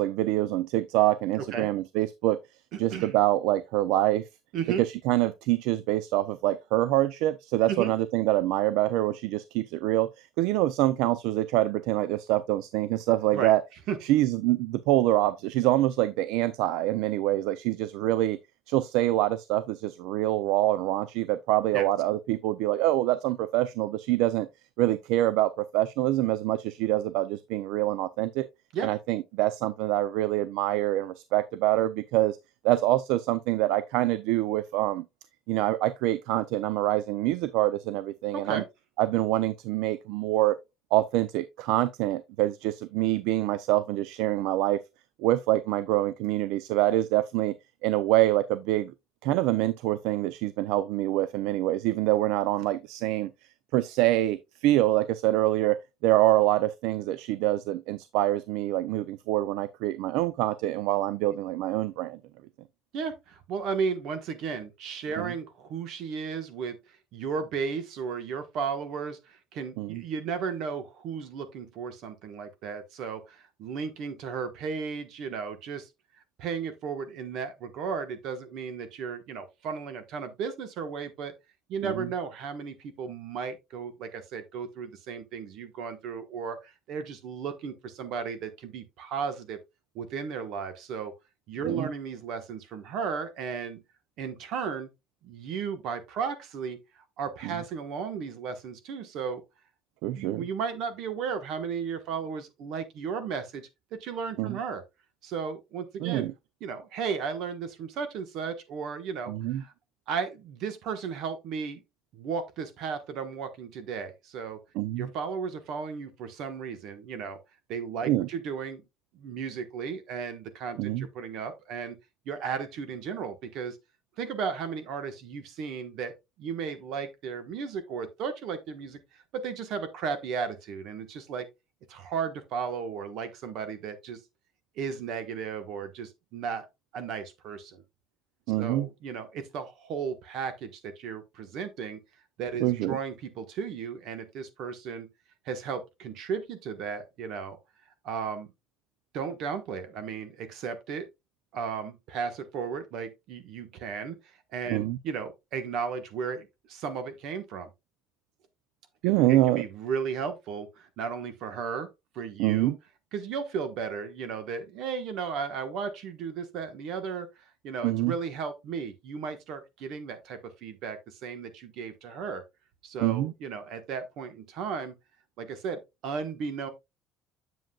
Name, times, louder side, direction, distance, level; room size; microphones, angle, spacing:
voice 1, 0.0-2.4 2.8-4.3 4.8-10.1 10.4-13.6 14.0-18.4 18.7-24.5 24.8-28.5 28.8-32.4 32.6-35.0 35.5-38.6 39.0-40.6 40.9-44.8 45.2-47.5 47.8-48.9 49.2-53.3 53.7-62.2 65.2-65.3 69.8-70.0 81.8-82.1 91.6-91.9 97.4-97.6 100.0-100.4 104.4-104.6 106.0-106.3 109.3-109.6 114.8-115.1 118.1-118.3 120.8-121.1 138.5-138.9 142.6-143.0 154.7-155.0 159.0-159.6 162.4-162.8 167.8-168.1 173.0-173.3, right 15 dB, 80° right, 0.4 m, -25 dB
voice 2, 2.7-3.1 4.5-4.8 7.7-7.9 13.3-13.5 13.9-14.0 21.7-21.9 28.7-28.9 38.3-38.7 61.3-61.4 62.9-66.8 67.1-75.9 76.4-81.3 81.7-89.6 89.9-91.1 91.5-93.8 94.2-94.9 95.2-96.8 97.2-99.4 100.1-104.8 105.2-106.3 106.6-109.7 110.1-111.8 112.1-114.6 115.0-117.4 117.7-118.8 119.1-122.0 122.3-123.8 124.2-131.5 131.9-134.2 134.8-136.7 136.9-137.8 138.6-142.0 142.4-145.1 145.4-147.6 148.0-148.5 149.1-151.1 151.5-154.2 154.5-157.7 159.0-161.9 162.1-162.8 163.1-167.3 167.6-172.4 172.8-174.9 175.4-176.7, right 6 dB, 55° right, 1.2 m, -34 dB
7.7 x 7.6 x 2.3 m
cardioid pair, 175°, 0 cm